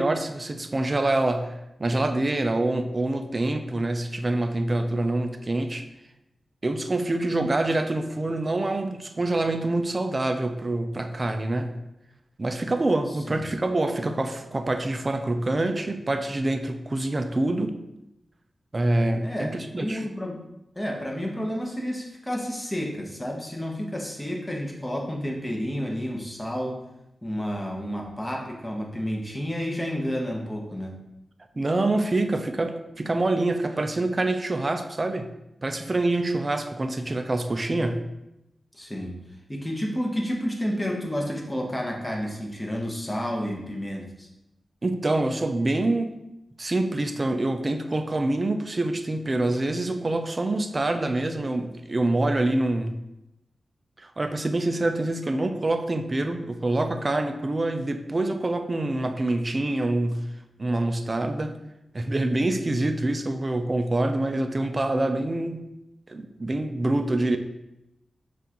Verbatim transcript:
melhor se você descongela ela na geladeira ou, ou no tempo, né? Se estiver numa temperatura não muito quente. Eu desconfio que jogar direto no forno não é um descongelamento muito saudável para a carne, né? Mas fica boa, o pior é que fica boa. Fica com a, com a parte de fora crocante, parte de dentro cozinha tudo. É, é impressionante. É, para mim o problema seria se ficasse seca, sabe? Se não fica seca, a gente coloca um temperinho ali, um sal, uma, uma páprica, uma pimentinha e já engana um pouco, né? Não, não fica, fica, fica molinha, fica parecendo carne de churrasco, sabe? Parece franguinho de churrasco quando você tira aquelas coxinhas. Sim. E que tipo, que tipo de tempero tu gosta de colocar na carne, assim, tirando sal e pimentas? Então, eu sou bem simplista, eu tento colocar o mínimo possível de tempero. Às vezes eu coloco só mostarda mesmo, eu, eu molho ali num... Olha, pra ser bem sincero, tem vezes que eu não coloco tempero, eu coloco a carne crua e depois eu coloco uma pimentinha, um, uma mostarda. É bem esquisito isso, eu, eu concordo, mas eu tenho um paladar bem, bem bruto, eu diria.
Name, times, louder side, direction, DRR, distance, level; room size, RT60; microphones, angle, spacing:
voice 1, 0.0-1.5 1.8-5.9 6.6-11.7 12.4-17.8 18.7-20.0 31.6-35.3 35.6-38.0 44.8-46.2 46.6-52.9 54.0-60.2 60.6-61.5 61.9-65.6 66.1-67.4, right 2 dB, 40° right, 8 dB, 0.4 m, -26 dB
voice 2, 19.7-20.4 20.7-26.8 27.2-31.0 38.7-39.2 39.5-44.3, equal, 15° left, 0 dB, 1.0 m, -30 dB
5.6 x 2.5 x 2.9 m, 0.89 s
cardioid pair, 45°, 0 cm